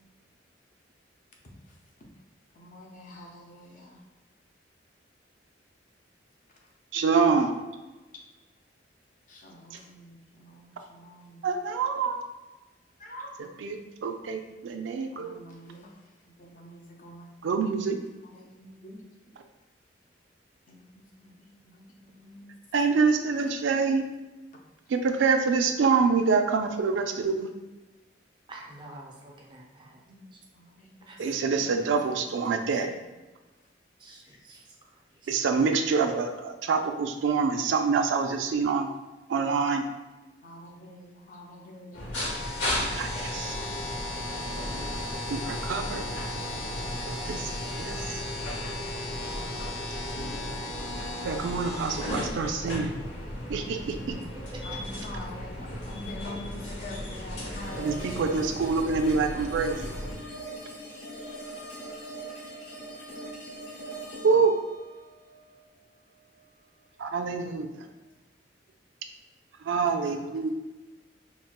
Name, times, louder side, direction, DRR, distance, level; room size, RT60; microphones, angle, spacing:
voice 1, 2.6-4.0 9.3-11.4 13.0-13.3 15.1-15.9 16.4-17.3 18.2-19.1 20.7-20.8 21.2-22.5 30.5-31.1 31.5-31.7 32.5-32.7 40.4-42.1 54.6-58.4 69.7-70.2, left 1 dB, 45° left, 0 dB, 0.5 m, -46 dB
voice 2, 6.9-7.5 11.4-12.2 13.4-15.4 17.4-18.0 22.7-24.0 24.9-27.5 31.2-33.0 35.3-38.9 39.3-39.8 42.8-43.6 45.3-46.0 47.1-47.5 47.8-48.2 51.2-52.9 53.5-54.0 57.7-59.9 64.2-64.5 67.0-67.9 69.6-70.5, right 5 dB, 90° right, 5 dB, 0.3 m, -26 dB
voice 3, 28.5-30.4 31.1-31.4 34.0-34.6 34.9-35.0 42.1-42.4 44.9-45.0 54.0-54.2 54.5-55.3 57.8-57.9, right 1 dB, 25° right, 0 dB, 0.5 m, -48 dB
sound 1, 41.9-60.2, left 1 dB, 90° left, 0.9 m, -34 dB
sound 2, 57.4-66.4, right 1 dB, 65° left, 1.1 m, -42 dB
4.1 x 2.2 x 2.2 m, 1.1 s
head